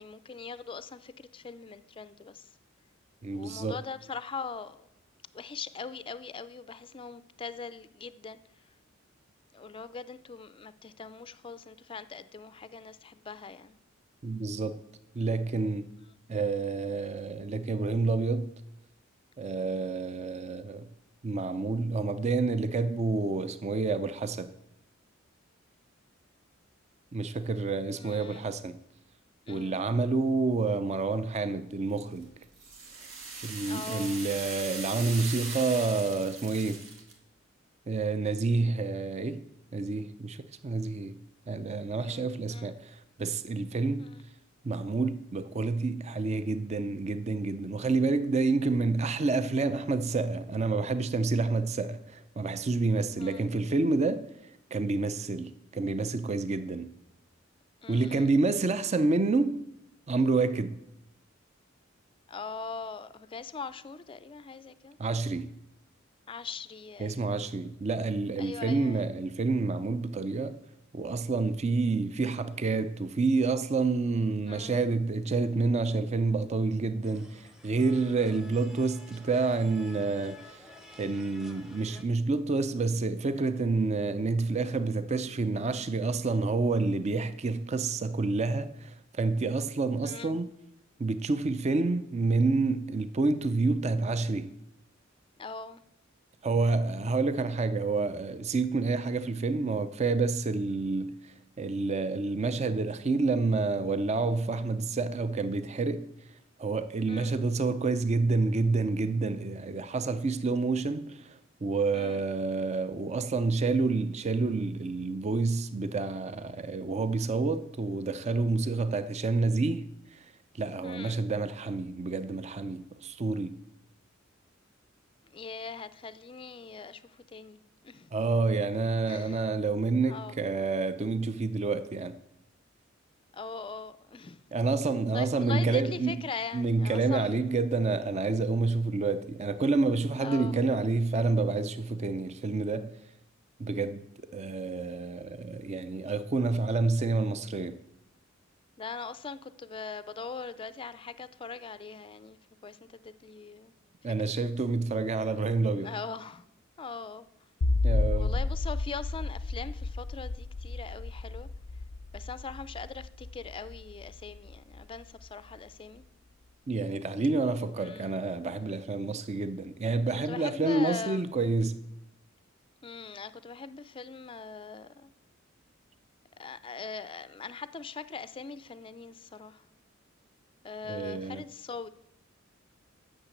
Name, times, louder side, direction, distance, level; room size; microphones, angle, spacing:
voice 1, 0.0-2.5 3.3-4.9 5.3-8.4 9.5-13.8 28.0-28.5 29.5-29.8 33.7-34.3 42.0-42.7 44.0-44.2 53.2-53.5 57.8-58.3 62.3-65.0 66.3-67.4 68.4-69.1 74.5-74.9 78.2-78.4 90.0-90.5 95.4-95.8 107.1-107.4 111.9-112.2 120.8-121.3 125.3-128.1 129.1-129.4 130.1-130.3 133.3-134.4 135.1-137.5 140.2-140.6 148.8-152.4 152.6-153.7 155.8-156.5 156.8-157.3 158.2-161.5 162.1-166.0 167.8-168.2 170.1-171.2 172.8-175.1 176.4-179.6 180.6-181.9, left 5 dB, 25° left, 0.4 m, -41 dB
voice 2, 3.2-3.8 14.2-14.8 15.1-15.9 16.3-18.5 19.4-20.9 21.2-24.5 27.1-28.8 29.5-32.3 33.4-36.8 37.9-39.4 39.7-41.2 41.5-44.1 44.6-56.9 57.9-59.6 60.1-60.8 65.0-65.5 67.0-70.5 70.9-80.6 81.0-90.5 91.0-94.5 96.4-106.1 106.6-119.8 120.1-120.3 120.5-123.5 128.1-132.2 134.5-136.2 136.5-142.9 143.6-144.0 144.3-147.8 154.0-155.9 157.8-158.3 166.7-171.8 180.9-181.4, right 3 dB, 35° right, 0.5 m, -29 dB
sound 1, 32.0-37.1, right 4 dB, 75° right, 2.0 m, -40 dB
sound 2, 77.0-82.0, left 1 dB, ahead, 0.7 m, -51 dB
sound 3, 157.6-164.8, left 3 dB, 85° left, 0.5 m, -31 dB
8.9 x 6.5 x 8.2 m
head